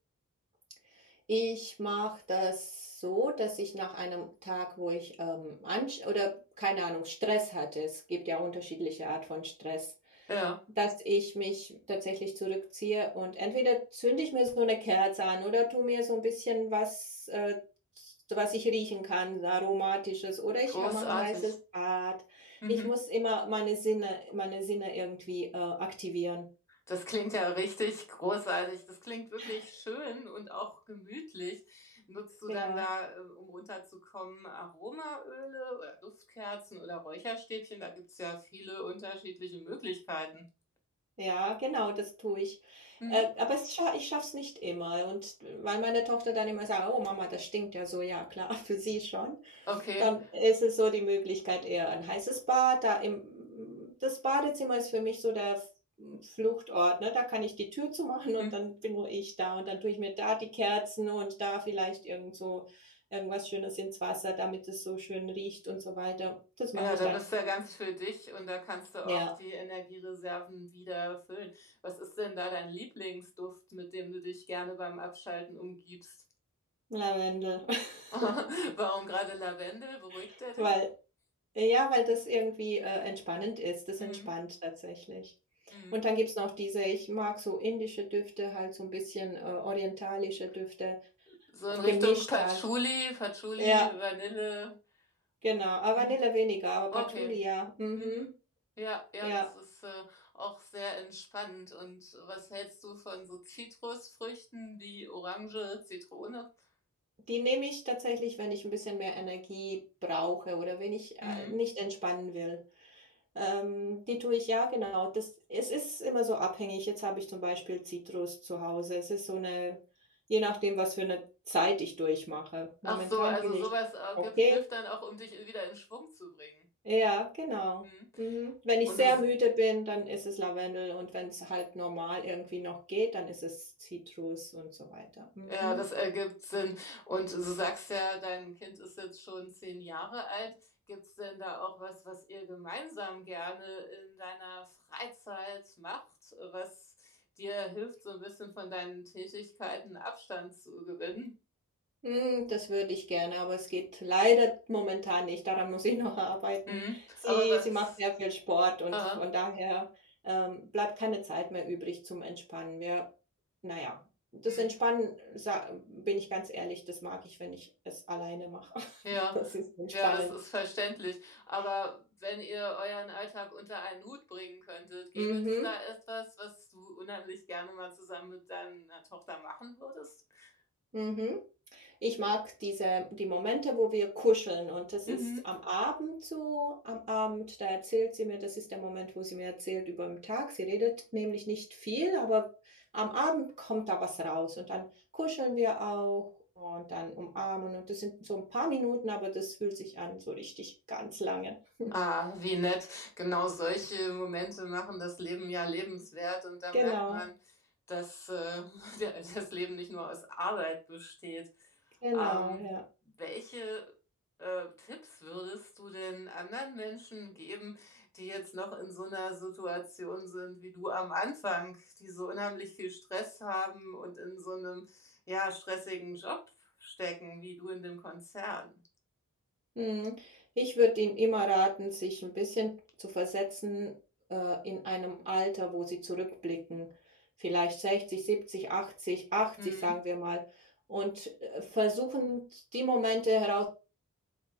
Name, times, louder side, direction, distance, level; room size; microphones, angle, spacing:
voice 1, 1.3-9.9 10.8-17.6 18.0-26.5 29.4-29.6 32.5-32.8 41.2-49.7 50.0-55.6 56.0-67.2 69.0-69.3 76.9-78.3 80.1-80.9 81.5-85.3 85.7-91.0 91.9-92.6 93.6-93.9 95.4-98.3 99.2-99.5 107.3-112.6 113.0-113.1 113.3-119.8 120.3-121.2 121.5-123.6 124.2-124.6 126.8-127.9 128.2-135.8 152.0-156.8 157.2-159.9 160.2-163.0 163.6-164.0 164.4-169.0 169.3-170.3 175.1-175.7 180.9-181.4 181.7-185.2 185.4-194.9 195.1-196.3 196.6-201.9 206.7-207.2 212.0-212.8 229.8-233.9 234.3-236.9 237.4-240.4 240.9-243.6, equal, 30° right, 0.8 m, -32 dB
voice 2, 10.3-10.6 20.7-21.5 22.6-22.9 26.9-40.4 43.0-43.2 49.7-50.1 58.4-58.5 66.7-76.1 78.1-80.7 84.0-84.3 85.7-86.0 91.5-94.8 95.9-96.2 96.9-97.3 98.0-98.3 98.8-106.4 111.2-111.5 122.8-126.7 127.8-128.4 128.9-129.1 135.5-140.5 140.9-144.6 144.9-146.7 147.4-151.3 156.7-157.8 158.9-159.2 164.5-164.7 169.0-169.4 169.9-179.0 179.3-180.1 180.3-180.5 185.1-185.5 201.9-207.3 207.9-211.4 212.1-212.6 213.2-213.8 214.4-226.4 226.8-228.7 239.6-239.9, left 1 dB, 15° left, 1.0 m, -38 dB
4.1 x 2.8 x 4.1 m
head